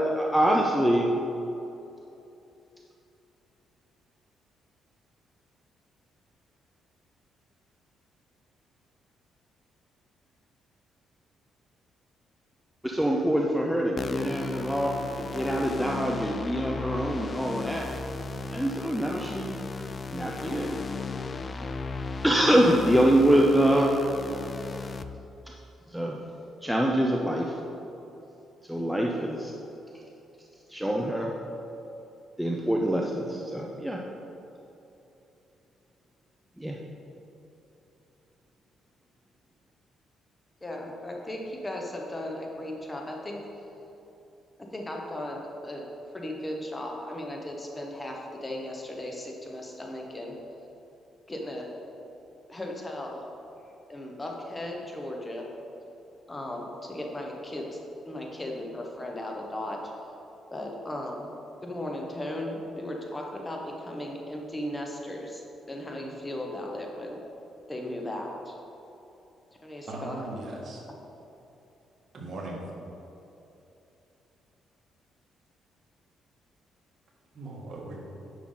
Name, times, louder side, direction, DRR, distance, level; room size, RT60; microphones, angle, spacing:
voice 1, 0.2-1.1 12.8-17.9 18.5-19.6 20.1-20.8 21.2-21.7 22.2-23.9 25.9-26.2 26.6-27.5 28.7-29.5 30.7-31.3 32.4-34.0 36.6-36.8, right 1 dB, ahead, -1 dB, 0.7 m, -25 dB
sound 1, 14.0-25.0, left 4 dB, 35° left, 0.4 m, -36 dB
voice 2, 40.6-43.7 44.6-45.8 46.1-50.3 51.3-51.7 52.5-53.2 53.9-55.5 56.3-57.8 58.1-59.9 60.5-61.3 61.6-65.4 65.7-67.2 67.7-68.6 69.6-70.2, left 1 dB, 20° left, 0 dB, 1.3 m, -36 dB
voice 3, 69.9-70.8 72.1-72.6 77.3-78.0, right 2 dB, 50° right, -2 dB, 1.8 m, -38 dB
10.0 x 5.8 x 4.0 m, 2.9 s
cardioid pair, 90°, 0 cm